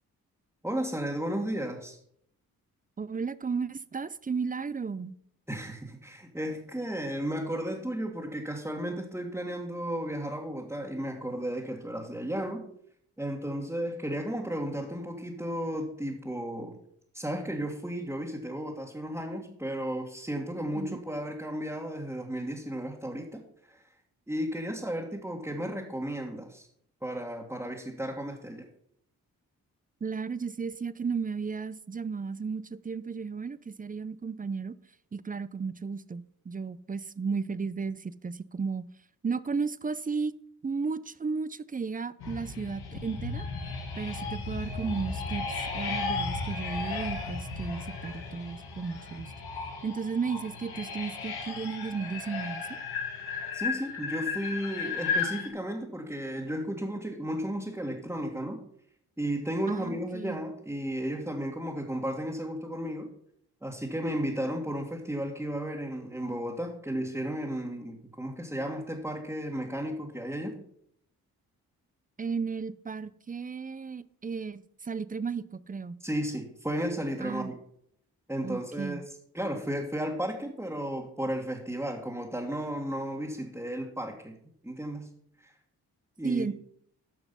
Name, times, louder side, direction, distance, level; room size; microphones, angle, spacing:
voice 1, 0.6-2.0 5.5-12.7 13.2-16.8 17.1-23.4 23.7-23.8 24.3-26.7 27.0-28.7 53.5-58.6 59.2-63.1 63.6-70.6 76.0-77.5 78.3-84.4 84.6-85.1 85.4-85.5 86.2-86.5, equal, 5° right, 1.8 m, -34 dB
voice 2, 3.0-5.1 20.8-21.0 30.0-34.7 35.1-38.9 39.2-40.3 40.6-43.5 44.0-49.3 49.8-52.8 59.7-60.4 72.2-76.0 77.2-77.5 78.4-79.0 86.2-86.5, right 5 dB, 20° right, 0.5 m, -34 dB
sound 1, 42.2-55.5, left 4 dB, 85° left, 1.6 m, -35 dB
10.0 x 6.0 x 5.4 m
supercardioid pair, 45°, 37 cm